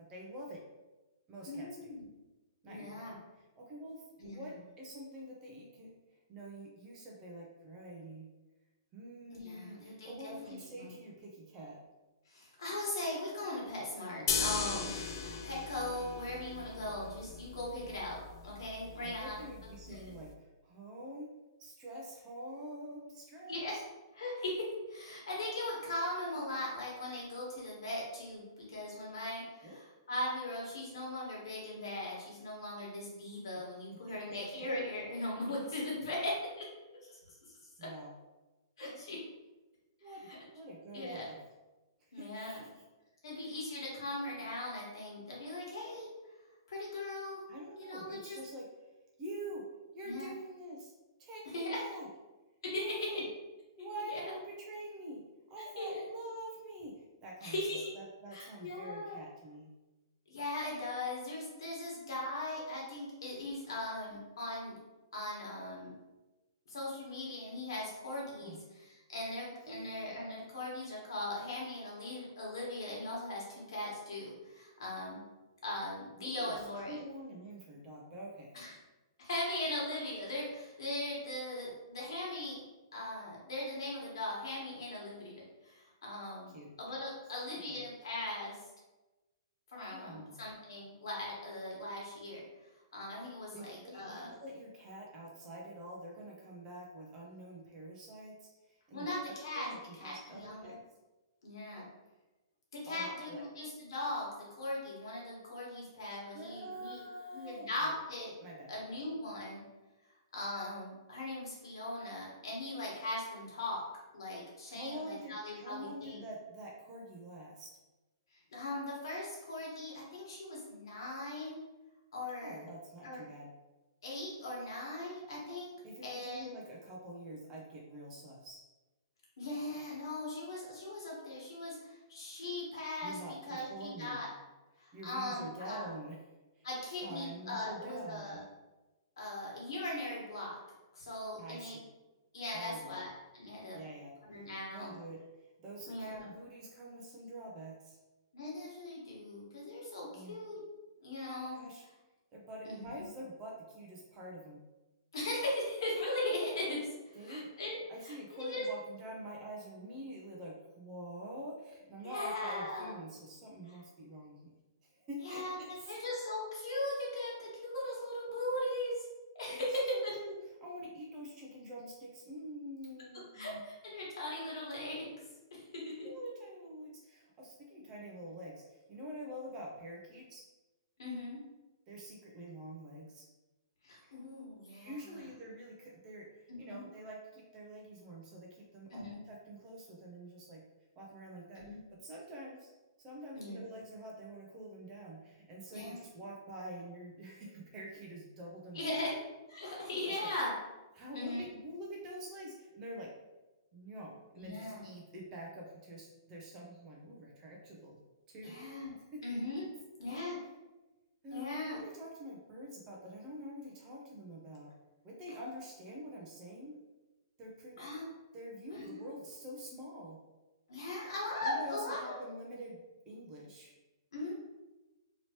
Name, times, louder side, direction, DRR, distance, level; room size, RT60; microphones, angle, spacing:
voice 1, 0.1-0.6 1.3-1.9 2.6-3.1 3.4-5.9 6.3-8.3 8.9-11.8 19.0-21.3 21.6-23.6 29.6-29.8 33.9-34.7 37.8-38.1 38.8-39.0 40.0-40.3 40.6-41.4 42.0-42.8 43.4-43.6 47.5-48.7 49.2-49.6 49.9-50.9 51.2-52.1 52.7-53.3 53.8-59.7 68.4-68.6 69.7-69.9 76.2-76.6 76.9-78.5 86.5-86.7 87.5-87.8 89.9-90.4 93.5-100.8 101.7-101.9 102.9-103.4 106.3-107.9 108.4-108.7 114.7-117.7 122.4-123.5 125.8-128.6 133.0-134.3 134.9-136.2 136.5-136.6 137.0-138.4 141.4-141.8 142.5-143.0 143.7-144.1 144.7-148.0 150.1-150.4 151.5-151.8 152.3-154.6 157.2-157.5 157.9-164.5 164.8-166.0 169.5-169.6 169.9-170.3 170.6-173.7 176.0-180.4 181.9-183.3 184.0-184.2 184.8-190.6 191.0-192.7 193.0-199.1 200.1-200.3 201.0-203.1 203.7-208.0 208.3-208.5 209.1-209.2 210.1-210.2 211.2-214.7 215.0-216.8 217.4-217.8 218.3-220.2 221.4-223.7, right 1 dB, 15° right, -2 dB, 0.5 m, -46 dB
voice 2, 1.5-2.0 2.7-3.1 4.2-4.4 9.3-10.9 12.3-19.4 19.9-20.0 23.5-23.7 24.2-36.6 37.0-37.2 37.8-37.9 38.8-39.2 40.3-40.4 40.9-41.2 42.1-42.6 43.2-46.1 46.7-47.4 47.7-48.4 50.0-50.3 51.5-51.8 52.6-52.7 53.1-53.2 54.1-54.2 55.8-56.1 57.4-57.9 58.3-59.2 60.3-64.7 65.1-65.9 66.7-75.2 75.6-77.0 78.5-78.7 79.2-82.6 82.9-88.6 89.7-92.4 92.9-94.3 98.9-99.7 100.0-100.7 101.4-101.8 102.7-107.0 107.3-108.3 108.7-109.6 110.3-113.8 114.1-116.2 118.3-121.5 122.1-122.6 123.0-123.2 124.0-125.7 126.0-126.5 129.4-133.2 133.5-134.3 134.8-135.9 136.6-138.4 139.2-140.5 140.9-141.8 142.3-143.8 144.2-144.9 145.9-146.3 148.3-150.6 151.0-151.6 152.6-153.0 155.1-156.9 157.2-157.8 158.0-158.7 162.0-162.9 163.7-163.8 165.2-169.0 169.3-170.1 173.3-175.1 175.5-176.1 181.0-181.4 183.8-185.1 186.5-186.8 188.9-189.2 191.6-191.8 193.4-193.6 195.7-196.0 198.7-199.1 199.5-200.5 201.1-201.5 204.4-204.8 208.4-208.9 209.2-209.7 210.0-210.4 211.3-211.8 215.4-215.5 217.8-218.0 218.7-219.0 220.7-222.2 224.1-224.3, left 1 dB, 70° left, -4 dB, 1.4 m, -39 dB
sound 1, 14.3-20.3, left 6 dB, 50° left, 0.4 m, -38 dB
2.9 x 2.9 x 2.9 m, 1.1 s
hypercardioid pair, 175°, 2 cm